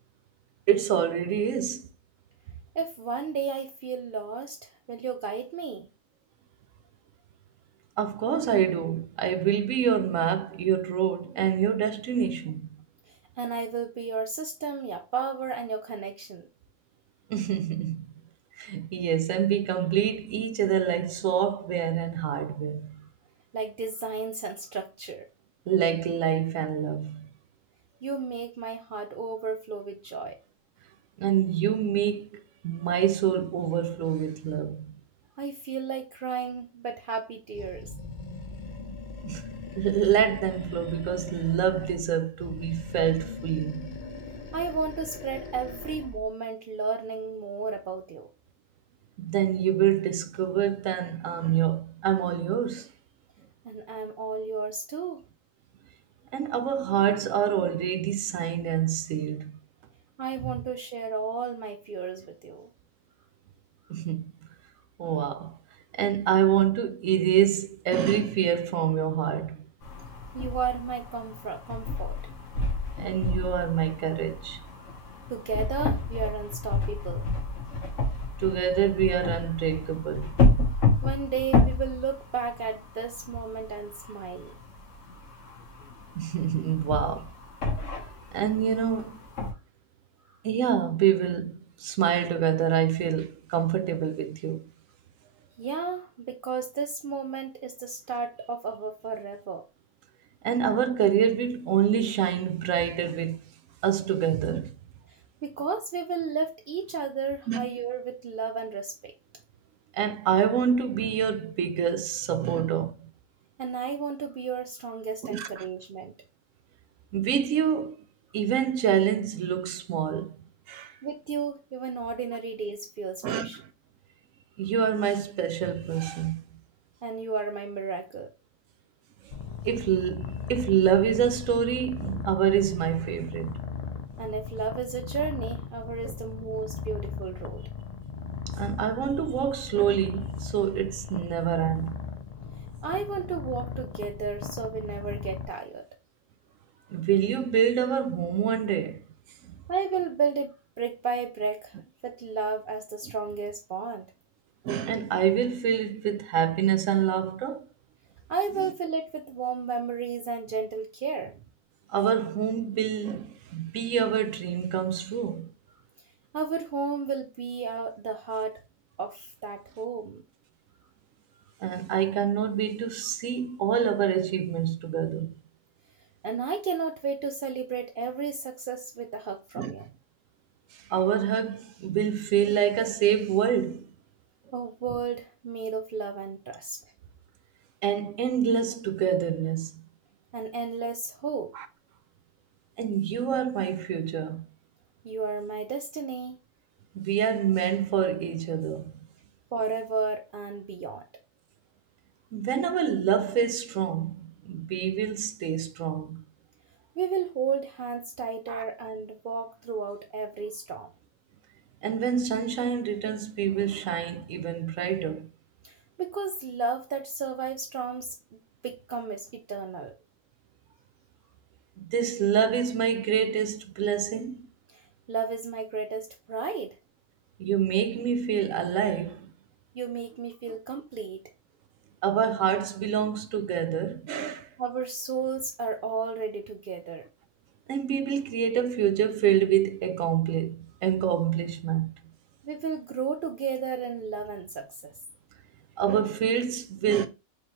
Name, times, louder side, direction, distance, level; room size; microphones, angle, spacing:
voice 1, 0.7-1.9 8.0-12.7 17.3-18.1 18.6-23.0 25.7-27.3 31.2-34.9 39.3-39.4 39.8-44.0 49.2-52.9 56.3-59.6 60.4-60.6 63.9-64.3 65.0-65.6 65.9-69.7 73.0-74.6 78.4-80.3 86.2-87.3 87.8-87.9 88.3-89.1 90.4-94.6 100.4-103.4 103.8-104.7 107.5-107.7 109.9-113.0 115.2-115.6 117.1-118.0 118.3-120.4 120.7-120.9 123.2-123.5 124.6-126.4 129.6-133.6 136.0-136.2 138.6-142.0 146.9-149.0 154.6-157.7 161.9-165.5 171.6-175.3 179.6-179.7 180.9-183.9 187.8-189.7 191.5-191.7 192.8-194.4 196.9-198.9 202.3-206.2 208.5-208.6 211.8-215.3 221.8-224.5 227.4-229.3 232.0-234.5 237.7-241.9 245.8-247.1, right 9 dB, 90° right, 1.0 m, -26 dB
voice 2, 2.8-5.9 13.1-16.5 23.5-25.3 28.0-30.4 35.4-37.9 44.5-48.3 53.6-55.2 60.2-62.7 70.3-72.2 74.8-74.9 75.3-77.3 81.0-84.5 95.6-99.6 105.1-109.1 113.6-116.1 121.0-123.6 127.0-128.3 134.2-137.6 142.8-145.8 149.7-151.7 152.0-154.1 158.3-161.4 166.3-168.6 169.0-170.2 176.2-179.9 184.5-186.8 190.3-191.5 195.0-196.4 199.5-201.0 207.0-210.9 215.6-218.1 218.6-219.9 224.7-226.8 229.7-231.2 234.6-237.1 242.4-244.9, right 5 dB, 65° right, 0.5 m, -33 dB
Animal, 37.5-42.1 42.4-46.3, left 3 dB, 45° left, 0.7 m, -40 dB
sound 1, 69.8-89.5, left 2 dB, 70° left, 1.4 m, -30 dB
Purr, 129.3-145.5, left 6 dB, 90° left, 0.3 m, -37 dB
4.7 x 2.9 x 3.0 m
omnidirectional pair, 1.3 m